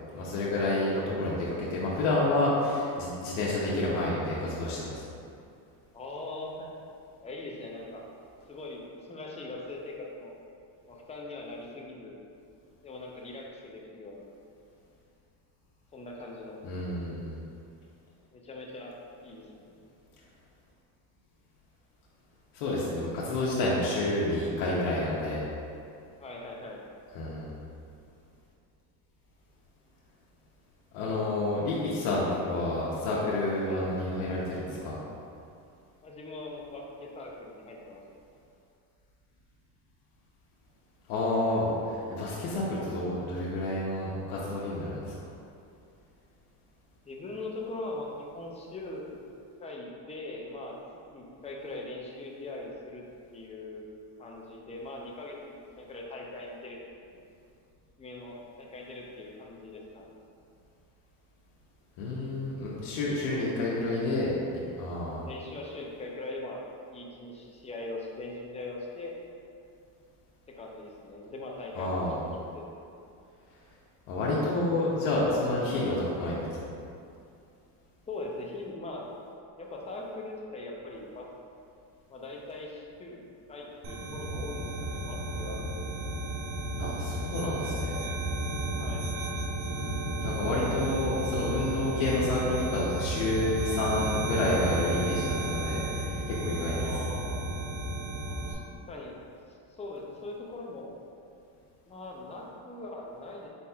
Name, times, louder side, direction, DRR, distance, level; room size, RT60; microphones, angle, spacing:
voice 1, 0.1-5.0 16.6-17.4 22.5-25.4 27.1-27.5 30.9-35.0 41.1-41.7 42.2-45.0 62.0-64.3 64.8-65.2 71.8-72.2 74.1-76.7 86.8-88.0 89.2-96.9, left 2 dB, 85° left, -6 dB, 0.8 m, -29 dB
voice 2, 5.9-6.7 7.2-8.0 8.5-10.3 10.9-12.2 12.8-14.3 15.9-16.6 18.3-18.9 19.2-19.7 26.2-26.8 32.2-32.4 33.6-33.9 36.0-38.0 41.7-42.0 47.1-49.2 49.6-50.8 51.1-53.0 53.3-53.8 54.2-56.8 57.1-57.2 58.0-60.1 65.2-66.6 66.9-69.1 70.5-72.6 72.9-73.0 78.1-79.0 79.6-81.3 82.1-86.0 88.8-89.1 96.7-97.4 98.3-98.6 98.9-99.2 99.8-100.9 101.8-103.5, left 2 dB, 15° left, -2 dB, 0.4 m, -41 dB
sound 1, 83.8-98.5, right 1 dB, 70° right, 0.7 m, -33 dB
4.3 x 4.0 x 2.3 m, 2.5 s
cardioid pair, 110°, 47 cm